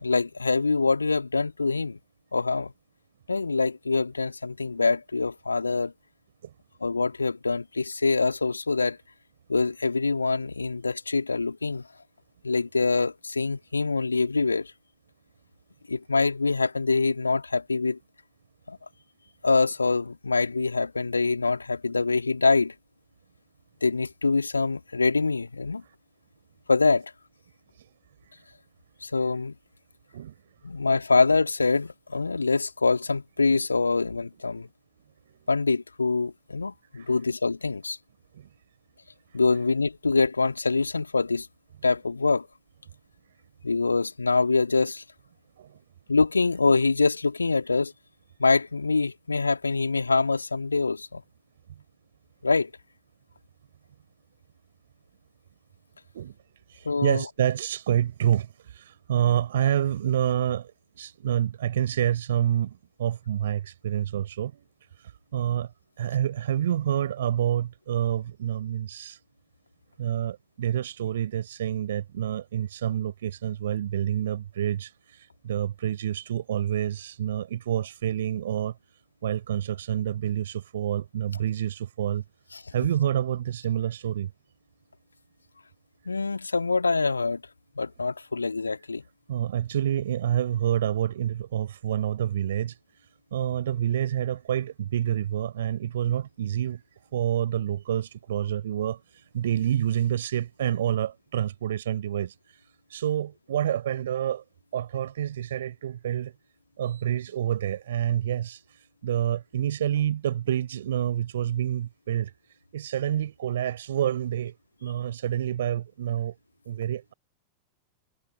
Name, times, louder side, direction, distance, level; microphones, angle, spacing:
voice 1, 0.0-2.0 2.3-2.7 3.3-5.9 6.8-9.0 9.5-11.8 12.4-14.7 15.9-18.0 18.7-18.8 19.4-22.7 23.8-25.8 26.7-27.1 29.0-29.5 30.6-34.7 35.5-38.0 39.3-41.5 41.8-42.5 43.6-45.0 46.1-47.9 48.4-51.2 52.4-52.7 56.8-57.2 86.1-87.4 87.8-89.0, left 4 dB, 80° left, 2.2 m, -25 dB
voice 2, 56.7-64.7 65.0-65.7 66.0-69.2 70.0-78.7 79.2-82.2 82.7-84.3 89.3-92.8 93.3-96.8 97.1-102.3 102.9-104.4 104.7-106.3 106.8-108.6 109.0-112.3 112.7-114.5 114.8-116.3 116.7-117.1, right 10 dB, 60° right, 5.5 m, -28 dB
figure-of-eight pair, 90°, 0 cm